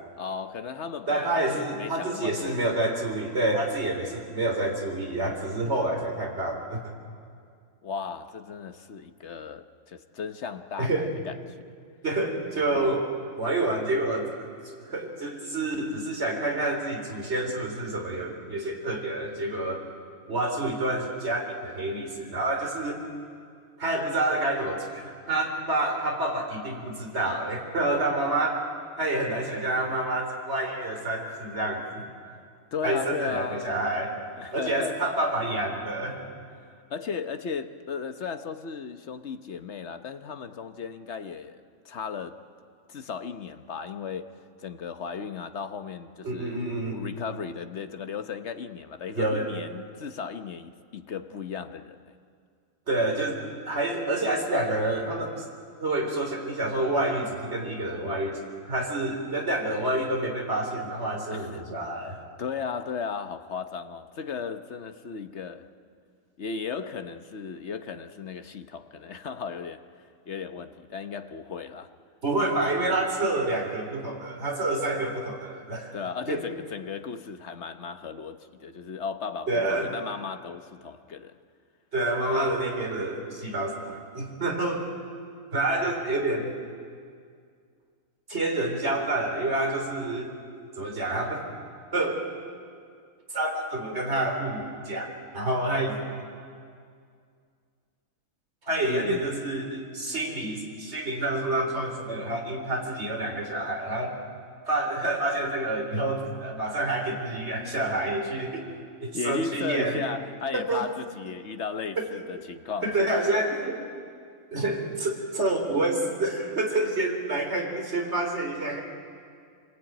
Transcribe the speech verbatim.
哦，可能他们但他也是他自己也是没有在注意，对他自己也没是没有在注意，他只是后来才看到的。哇，这真的是一个就是真相大白的感觉。就玩一玩，结果只是只是想看看自己祖先是不是什么有有些特点的，结果挖出一段家庭的黑历史，然后就是他也不知道他该怎么处理。他爸他爸爸一定不知道，然后他妈妈他也很难想象他妈妈是外遇的三次这样子，对啊，还生了两个小孩，而且还是他爸爸养的。而且而且呃虽然说是兄弟姐妹啦，但是他们中间应该也差了至少一年吧，因为整个怀孕啊到后面就是 recovery 的整个流程应该一年吧，等于说一年至少一年一个不一样的人。对，就是还而且还是两个人，他们会说想你想说外遇只是跟一个人外遇，他是跟两个人外遇都没被发现，然后还生了下来。对啊对啊，好夸张哦！这个真的是一个，也也有可能是也有可能是那个系统可能刚好有点有点问题，但应该不会啦。不会吧？因为他测了两个不同的，他测了三个不同的人。对啊，而且整个整个故事还蛮蛮合逻辑的，就是哦爸爸不是，但妈妈都是同一个人。对啊，妈妈的那边的细胞是然后本来就有点天人交战了，因为他就是怎么讲啊？呃，他怎么跟他的父母讲，然后他他也有点就是心理心灵上受到创伤的，然后因为他自己有两个小孩，然后发发现这个以后马上还给自己一个小孩也去。也预测一下，他也怕自己也遇到类似的情况。对啊，现在趁趁我不会死，这先来看，先发现一下。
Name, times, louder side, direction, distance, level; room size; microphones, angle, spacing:
voice 1, 0.2-2.8 7.8-11.6 12.6-12.9 32.7-33.8 34.4-35.0 36.9-42.4 42.9-52.1 61.3-61.6 62.4-65.7 66.4-69.8 70.3-71.9 72.8-72.9 75.9-81.4 82.3-82.5 98.8-99.2 109.1-113.1, left 6 dB, 55° left, 1.2 m, -36 dB
voice 2, 1.1-6.8 10.8-11.1 12.0-13.1 13.4-19.8 20.3-23.0 23.8-28.6 29.0-31.8 32.8-34.2 34.5-36.3 46.2-47.0 49.1-49.5 52.9-55.3 55.8-58.4 58.7-62.2 72.2-75.9 76.3-76.4 79.5-79.9 81.9-85.0 85.5-86.6 88.3-90.3 90.8-91.4 91.9-92.3 93.3-96.3 98.6-104.1 104.7-110.0 110.5-110.9 112.0-112.1 112.8-113.9 114.5-118.8, right 2 dB, 50° right, 4.1 m, -28 dB
26.0 x 21.0 x 9.1 m
omnidirectional pair, 1.4 m